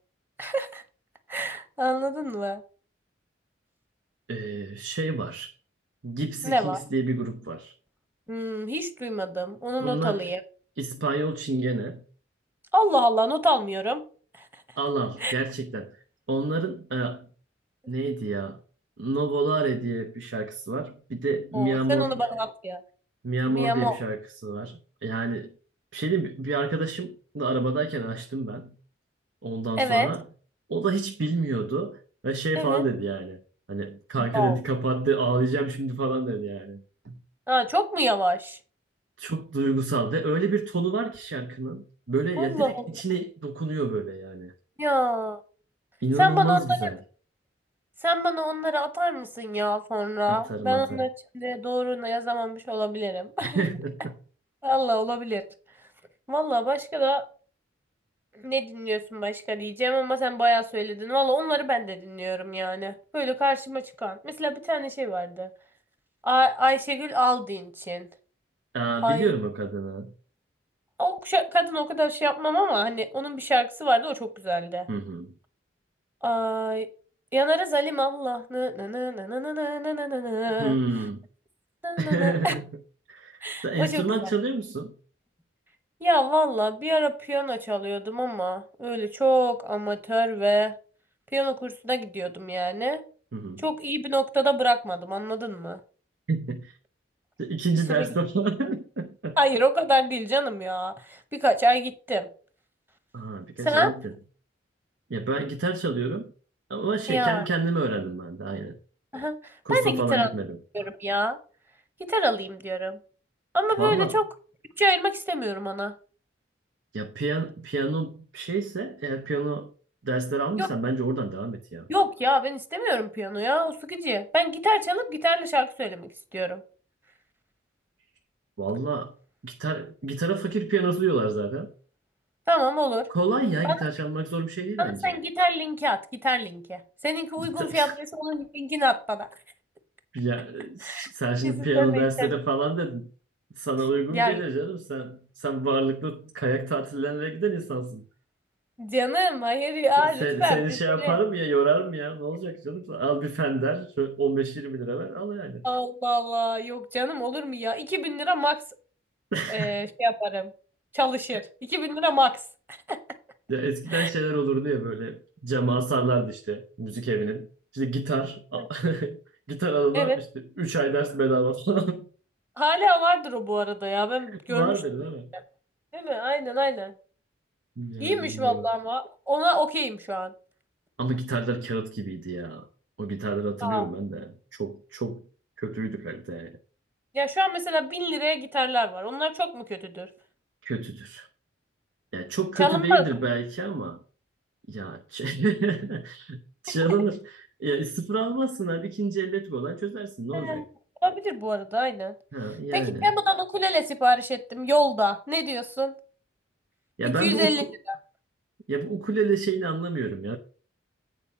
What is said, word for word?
Anladın mı? Ee, şey var. Gypsy Ne var? Kings diye bir grup var. Hmm, hiç duymadım. Onu not Onlar alayım. İspanyol Çingene. Allah Allah, not almıyorum. Al al gerçekten. Onların e, neydi ya? No Volare diye bir şarkısı var. Bir de Mi Oo, sen Amor, onu bana at ya. Mi Amor diye bir Miyamo. şarkısı var. Yani bir şey diyeyim, bir bir arkadaşımla arabadayken açtım ben. Ondan Evet. sonra o da hiç bilmiyordu ve şey falan Evet. dedi yani. Hani kanka dedi, Oo. kapattı, ağlayacağım şimdi falan dedi yani. Ha, çok mu yavaş? Çok duygusal ve öyle bir tonu var ki şarkının. Böyle ya Allah direkt Allah. içine dokunuyor böyle yani. Ya. Sen bana İnanılmaz onları güzel. sen bana onları atar mısın ya sonra? Atarım Ben onları atarım. şimdi doğru yazamamış olabilirim. Vallahi olabilir. Vallahi başka da ne dinliyorsun başka diyeceğim ama sen bayağı söyledin. Vallahi onları ben de dinliyorum yani. Böyle karşıma çıkan. Mesela bir tane şey vardı. Ay Ayşegül Aldinç'in. Aa, Ay biliyorum o kadını. o şa- kadın o kadar şey yapmam ama hani onun bir şarkısı vardı, o çok güzeldi. Hı hı. Ay yanarız Halim Allah. Nı nı nı nı nı nı nı nı nı nı. Hmm. Nı nı nı. Sen O çok enstrüman güzel. çalıyor musun? Ya valla bir ara piyano çalıyordum ama öyle çok amatör ve piyano kursuna gidiyordum yani. Hı hı. Çok iyi bir noktada bırakmadım, anladın mı? İkinci Sürekli. derste falan. Hayır, o kadar değil canım ya. Birkaç ay gittim. Aa, birkaç ay Sen? gittin. Ya ben gitar çalıyorum ama şey kendi Ya. kendime öğrendim ben de aynen. Aha. Ben de Kursa gitar falan alayım gitmedim. diyorum ya. Gitar alayım diyorum. Ama böyle Valla çok bütçe ayırmak istemiyorum ona. ya piyan, piyano şeyse, eğer piyano dersleri almışsan Yok bence oradan devam et ya. yok ya, ben istemiyorum piyano ya. O sıkıcı. Ben gitar çalıp gitarla şarkı söylemek istiyorum. Valla gitar gitara fakir piyanosu diyorlar zaten. Tamam, olur. Kolay ya, Bana, gitar çalmak zor bir şey değil bana bence. sen gitar linki at. Gitar linki. Seninki uygun Gitar, fiyatlıysa onun linkini at bana. ya sen şimdi piyano Müziklerine dersleri ihtiyacım. falan dedin. Sana uygun Ya gelir canım. Sen sen varlıklı kayak tatillerine giden insansın. canım, hayır ya, Sen, lütfen seni bir şey kere. yaparım ya, yorarım ya. Ne olacak canım? Al bir Fender. Şöyle on beş yirmi lira ver. Al yani. Allah Allah, yok canım, olur mu ya? iki bin lira max e, şey yaparım. Çalışır. iki bin lira max. Ya eskiden şeyler olurdu ya, böyle cama asarlardı işte müzik evinin. İşte gitar. Gitar alana Evet. işte üç ay ders bedava falan. Hala vardır o bu arada ya. Ben görmüştüm. Vardır değil mi? Değil mi? Aynen aynen. Yani İyiymiş vallahi bilmiyorum. ama. Ona okeyim şu an. Ama gitarlar kağıt gibiydi ya. O gitarları hatırlıyorum Aa. ben de. Çok çok kötüydü kalite yani. Ya şu an mesela bin liraya gitarlar var. Onlar çok mu kötüdür? Kötüdür. Yani çok kötü Çalınmaz değildir mı? belki ama ya çalınır. Ya sıfır almazsın abi, ikinci elle kolay çözersin, ne olacak? He, olabilir bu arada, aynen. Ha, Peki yani. ben bundan ukulele sipariş ettim yolda. Ne diyorsun? Ya ben bu iki yüz elli uku, lira. ya bu ukulele şeyini anlamıyorum ya.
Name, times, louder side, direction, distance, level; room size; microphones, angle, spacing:
voice 1, 0.4-0.8 1.3-2.6 6.4-6.8 8.3-10.4 12.7-14.0 15.2-15.3 21.5-22.8 23.5-24.0 29.8-30.1 32.6-32.8 34.2-34.6 37.5-38.6 42.4-42.9 44.8-45.4 46.2-46.9 48.0-51.1 51.3-53.6 54.6-55.4 56.3-57.2 58.4-65.5 66.2-68.1 69.0-69.3 71.0-74.9 76.2-76.9 77.3-80.8 81.8-82.5 83.4-84.3 86.0-90.7 91.3-93.0 93.6-95.8 97.9-98.1 99.4-102.3 103.6-103.9 107.1-107.4 109.1-109.4 109.7-110.3 110.7-111.4 112.0-113.0 113.5-114.2 114.8-115.9 120.6-120.7 121.9-126.6 132.5-133.1 133.6-133.7 134.8-139.3 140.8-141.1 141.4-142.3 144.1-144.4 148.8-151.1 155.6-158.6 159.5-160.5 160.9-162.4 162.9-163.0 163.9-164.1 168.5-168.6 169.9-170.2 172.6-174.8 175.9-176.9 178.0-180.3 183.6-183.9 187.1-190.1 192.6-193.0 196.8-196.9 200.3-200.7 201.0-202.1 202.7-205.9 207.0-207.6, equal, 10° right, 0.9 m, -26 dB
voice 2, 4.3-5.5 6.0-7.7 9.8-10.3 10.8-12.0 14.8-15.9 16.3-17.3 17.9-18.6 19.0-22.3 23.2-25.5 25.9-28.7 29.4-30.2 30.7-33.4 33.7-37.2 39.2-44.5 46.0-47.0 50.3-51.1 53.4-54.2 68.7-70.1 74.9-75.3 80.6-81.2 82.0-82.7 83.1-84.9 93.3-93.6 96.3-96.7 97.4-99.4 103.1-104.1 105.1-106.3 106.7-108.8 109.7-110.6 113.8-114.2 116.9-119.7 120.0-121.9 128.6-129.1 129.4-131.7 133.1-135.1 137.4-137.9 140.1-143.1 143.5-148.1 150.0-155.6 159.3-159.8 163.5-167.5 167.7-169.2 169.5-172.1 174.5-175.3 177.8-178.7 181.0-182.6 183.0-184.3 184.6-185.2 185.6-186.5 190.6-191.3 192.1-194.0 194.7-200.6 202.3-203.1 207.0-207.7 208.7-210.4, right 3 dB, 85° right, 0.9 m, -28 dB
9.0 x 4.7 x 5.6 m
head